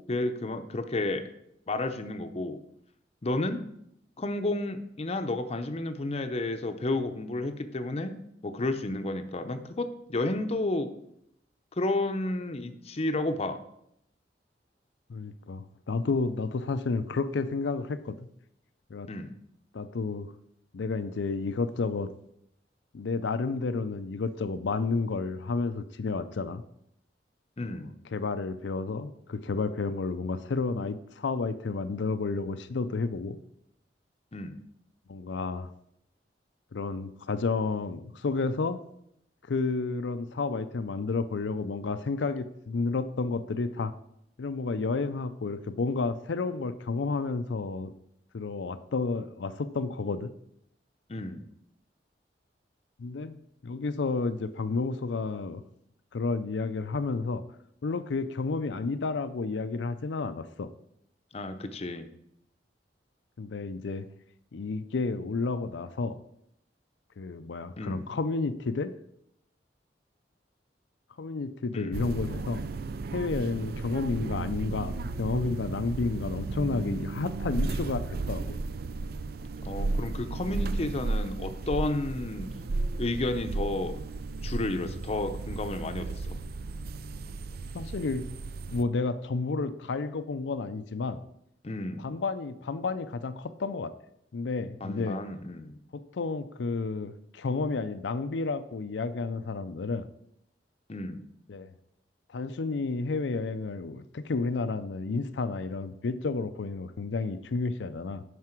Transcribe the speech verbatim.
그, 그, 그렇게 말할 수 있는 거고, 너는 컴공이나 너가 관심 있는 분야에 대해서 배우고 공부를 했기 때문에 뭐 그럴 수 있는 거니까 난 그것 여행도 그런 이치라고 봐. 그러니까 나도 나도 사실은 그렇게 생각을 했거든. 그러니까 음, 나도 내가 이제 이것저것 내 나름대로는 이것저것 맞는 걸 하면서 지내왔잖아. 음, 개발을 배워서 그 개발 배운 걸로 뭔가 새로운 아이, 사업 아이템 만들어 보려고 시도도 해보고 음, 뭔가 그런 과정 속에서 그런 사업 아이템 만들어 보려고 뭔가 생각이 들었던 것들이 다 이런 뭔가 여행하고 이렇게 뭔가 새로운 걸 경험하면서 들어왔던 왔었던 거거든. 음, 근데 여기서 이제 박명수가 그런 이야기를 하면서 물론 그게 경험이 아니다라고 이야기를 하지는 않았어. 아, 그치. 근데 이제 이게 올라오고 나서 그 뭐야 그런 음, 커뮤니티들 커뮤니티들 음, 이런 곳에서 해외여행 경험인가 아닌가 경험인가 낭비인가 엄청나게 핫한 이슈가 됐더라고. 어, 그럼 그 커뮤니티에서는 어떤 의견이 더 줄을 이뤘어? 더 공감을 많이 얻었어? 사실 뭐 내가 전부를 다 읽어본 건 아니지만 음, 반반이 반반이 가장 컸던 것 같아. 근데 이제 반반. 음, 보통 그 경험이 아닌 낭비라고 이야기하는 사람들은 음, 이제 단순히 해외여행을 특히 우리나라는 인스타나 이런 외적으로 보이는 거 굉장히 중요시하잖아.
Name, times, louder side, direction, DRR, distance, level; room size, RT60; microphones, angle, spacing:
voice 1, 0.1-1.3 1.7-2.6 3.2-3.6 4.2-8.1 8.4-10.9 11.8-13.6 19.1-19.3 27.6-27.9 34.3-34.6 51.1-51.4 61.3-62.1 67.8-68.0 71.7-72.0 79.6-82.5 83.0-84.0 84.4-86.4 91.6-92.0 94.8-95.8 100.9-101.2, left 2 dB, 35° left, 8 dB, 0.6 m, -31 dB
voice 2, 15.1-18.3 18.9-19.1 19.7-20.3 20.7-22.1 22.9-26.6 28.1-33.4 35.1-35.7 36.7-38.8 39.5-43.9 44.4-47.9 48.3-50.3 53.0-55.6 56.1-57.4 57.8-60.7 63.4-64.1 64.5-66.2 67.2-68.9 71.2-72.6 73.1-78.6 87.7-88.3 88.7-91.2 92.0-93.9 94.3-95.2 95.9-100.1 101.5-101.7 102.3-108.2, left 4 dB, 90° left, 10 dB, 0.5 m, -31 dB
sound 1, 71.9-88.8, right 3 dB, 60° right, 0.4 m, -34 dB
9.5 x 5.8 x 4.5 m, 0.75 s
head